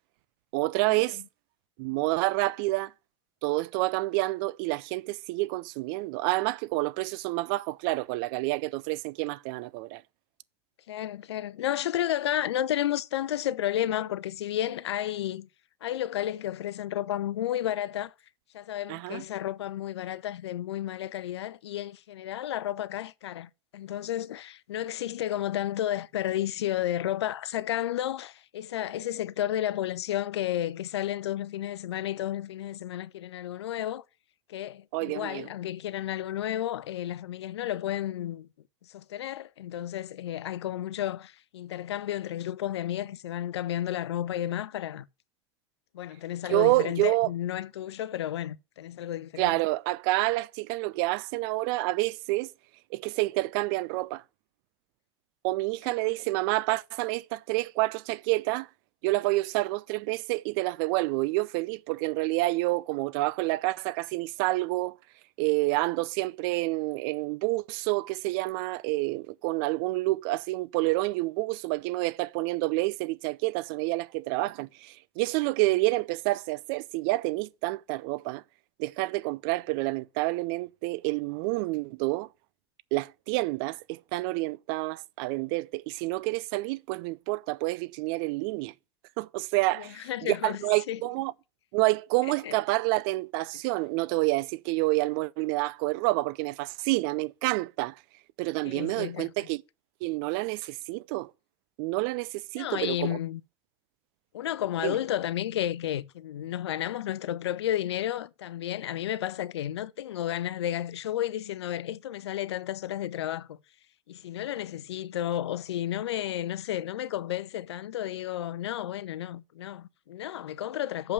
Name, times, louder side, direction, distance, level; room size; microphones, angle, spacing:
voice 1, 0.5-1.2 1.8-2.9 3.4-10.0 18.9-19.2 34.9-35.5 46.4-47.3 49.4-52.5 52.9-54.2 55.4-58.7 59.0-65.0 65.4-78.4 78.8-82.3 82.9-88.7 89.2-91.3 91.7-98.0 98.4-99.6 100.0-101.3 101.8-103.2 104.8-105.0, right 21 dB, 55° right, 0.5 m, -28 dB
voice 2, 10.9-15.5 15.8-18.1 18.5-34.0 34.5-38.5 38.9-45.1 45.9-49.6 89.8-91.0 92.4-92.6 98.6-99.5 102.6-103.4 104.3-113.6 114.1-121.1, left 12 dB, 75° left, 0.6 m, -32 dB
6.9 x 5.4 x 5.3 m
hypercardioid pair, 85°, 14 cm